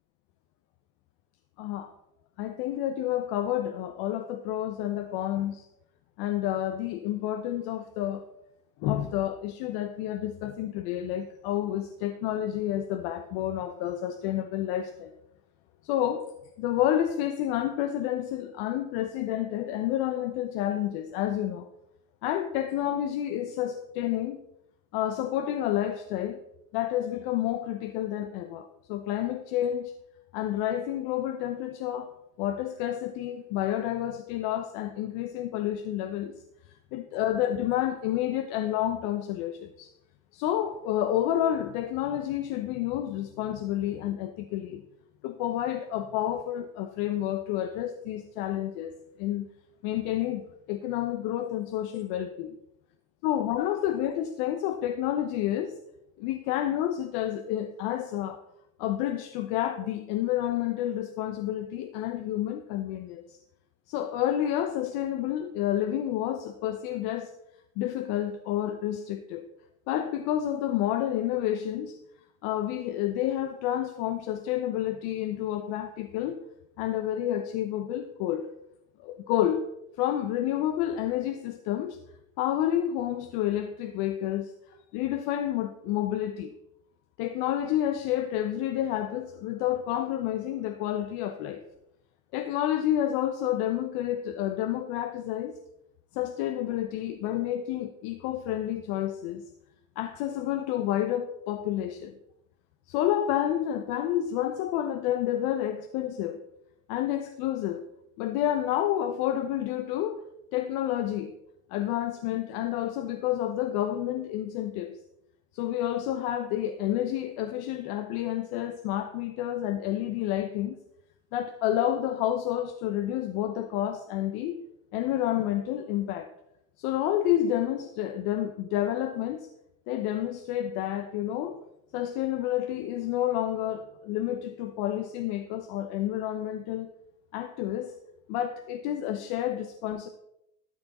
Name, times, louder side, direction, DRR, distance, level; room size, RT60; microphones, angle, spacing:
voice 1, 1.6-1.9 2.4-5.7 6.2-8.3 8.8-15.1 15.8-16.2 16.6-21.7 22.2-24.4 24.9-26.4 26.7-29.9 30.3-32.1 32.4-36.3 36.9-39.9 40.3-44.8 45.2-49.4 49.8-50.4 50.7-52.5 53.2-55.8 56.2-58.4 58.8-63.4 63.9-67.3 67.8-69.4 69.9-72.0 72.4-76.4 76.8-78.5 79.0-79.6 80.0-82.0 82.4-84.5 84.9-86.5 87.2-91.6 92.3-95.6 96.1-99.4 100.0-102.1 102.9-106.4 106.9-107.8 108.2-110.2 110.5-111.3 111.7-114.9 115.5-120.8 121.3-124.6 124.9-126.3 126.8-129.5 129.9-131.6 131.9-136.9 137.3-138.0 138.3-140.1, left 12 dB, 70° left, 8 dB, 0.9 m, -29 dB
13.0 x 6.9 x 4.2 m, 0.82 s
supercardioid pair, 85°, 38 cm